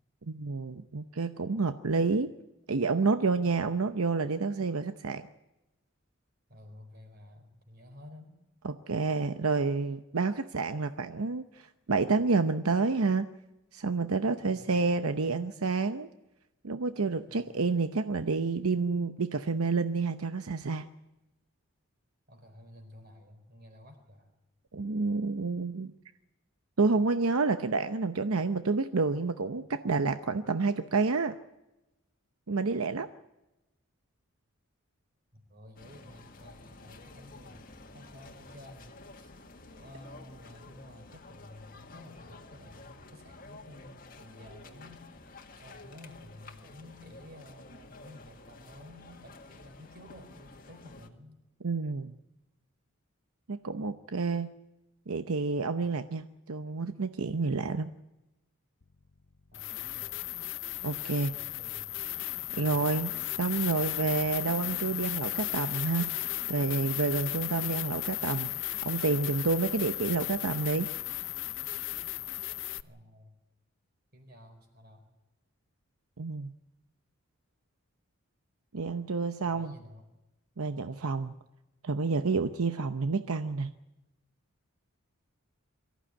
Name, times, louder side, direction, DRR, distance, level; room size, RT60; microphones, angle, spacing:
voice 1, 0.2-2.3 2.7-5.3 8.6-13.3 13.7-16.1 16.6-20.9 24.7-25.9 26.8-31.4 32.5-33.1 51.6-52.1 53.5-54.5 55.1-57.9 60.8-61.3 62.6-63.1 63.4-66.1 66.5-70.9 76.2-76.5 78.7-79.7 80.6-81.3 81.8-83.7, right 4 dB, 85° right, 9 dB, 0.8 m, -29 dB
voice 2, 6.5-8.3 14.4-14.8 17.3-17.6 22.3-24.3 35.3-37.7 37.9-39.3 39.7-51.4 59.5-60.2 61.3-61.9 72.8-73.3 74.1-75.1 79.4-80.1, left 1 dB, 45° right, 6 dB, 4.6 m, -52 dB
sound 1, 35.8-51.1, left 2 dB, 40° left, 1.7 m, -51 dB
sound 2, 58.8-58.9 59.5-72.8, left 15 dB, 55° left, 0.7 m, -35 dB
23.5 x 14.5 x 9.9 m, 0.97 s
head